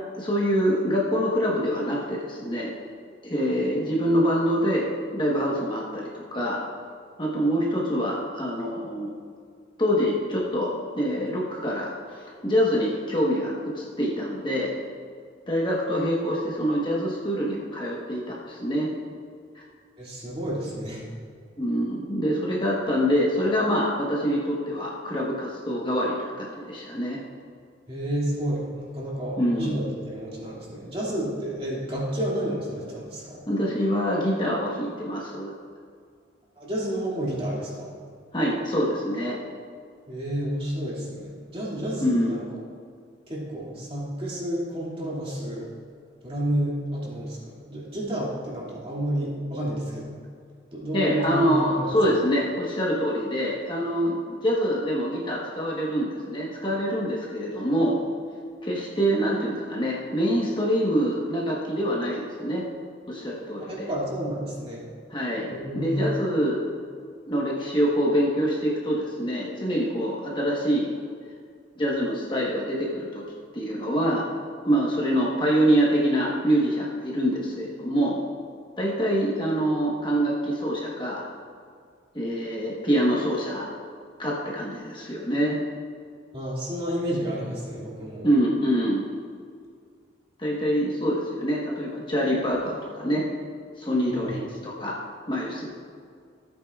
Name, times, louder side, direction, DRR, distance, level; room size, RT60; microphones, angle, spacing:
voice 1, 0.2-2.7 3.2-6.6 7.2-9.1 9.8-14.7 15.5-18.9 21.6-27.2 29.4-29.7 33.5-35.5 38.3-39.4 42.0-42.3 50.9-58.0 58.6-62.6 63.1-63.9 65.1-66.6 67.3-70.9 71.8-73.2 73.5-74.3 74.6-78.2 78.8-81.2 82.1-83.7 84.2-85.6 88.2-89.1 90.4-93.3 93.8-95.0 95.3-95.7, equal, 25° left, -4 dB, 1.2 m, -25 dB
voice 2, 20.0-21.1 27.9-33.5 36.6-38.0 40.1-42.4 43.3-45.7 46.2-50.2 50.7-52.0 63.7-64.9 65.5-66.1 86.3-88.3 94.1-94.4, right 1 dB, 30° right, -5 dB, 2.4 m, -30 dB
14.0 x 8.5 x 2.4 m, 2.1 s
head